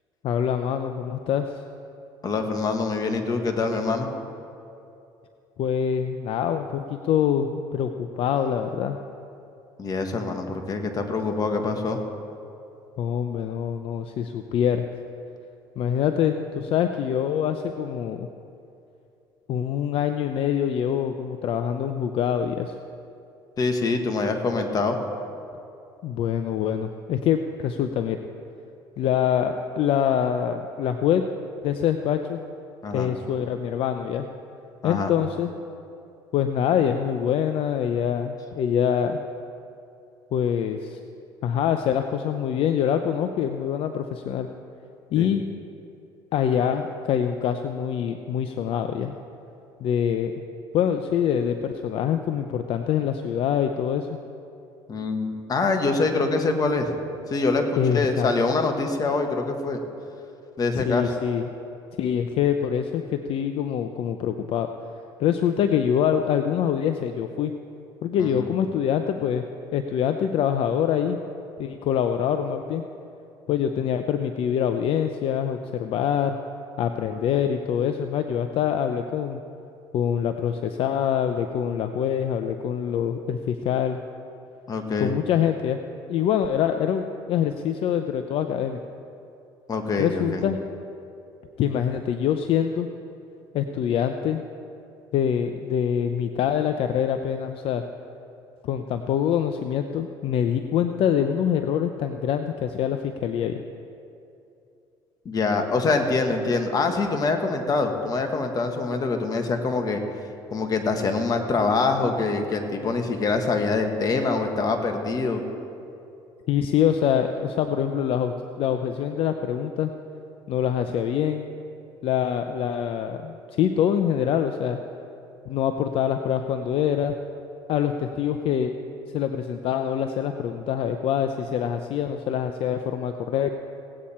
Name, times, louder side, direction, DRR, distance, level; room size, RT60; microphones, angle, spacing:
voice 1, 0.2-1.6 5.6-9.0 13.0-14.8 15.8-18.3 19.5-22.7 26.0-28.2 29.0-31.2 31.6-32.4 32.9-34.3 34.8-35.5 36.3-39.2 40.3-41.0 41.4-44.5 45.1-45.4 46.3-49.1 49.8-50.3 50.7-54.1 57.8-58.3 60.7-61.4 62.0-64.7 65.2-67.5 68.0-69.4 69.7-71.2 71.6-72.8 73.5-76.4 76.8-79.4 79.9-84.0 85.0-85.8 86.1-88.8 90.0-90.6 91.6-92.9 93.5-94.4 95.1-97.8 98.6-103.6 116.5-119.9 120.5-121.5 122.0-124.8 125.5-127.1 127.7-128.7 129.1-133.5, left 9 dB, 65° left, 7 dB, 0.6 m, -25 dB
voice 2, 2.2-4.1 9.8-12.0 23.6-25.0 32.8-33.1 34.8-35.1 45.1-45.3 54.9-56.9 57.3-57.6 57.9-59.8 60.6-61.0 68.2-68.5 84.7-85.1 89.7-90.4 105.2-110.0 110.5-115.4, left 3 dB, 40° left, 4 dB, 1.5 m, -25 dB
18.0 x 8.6 x 4.4 m, 2.7 s
supercardioid pair, 90°, 10 cm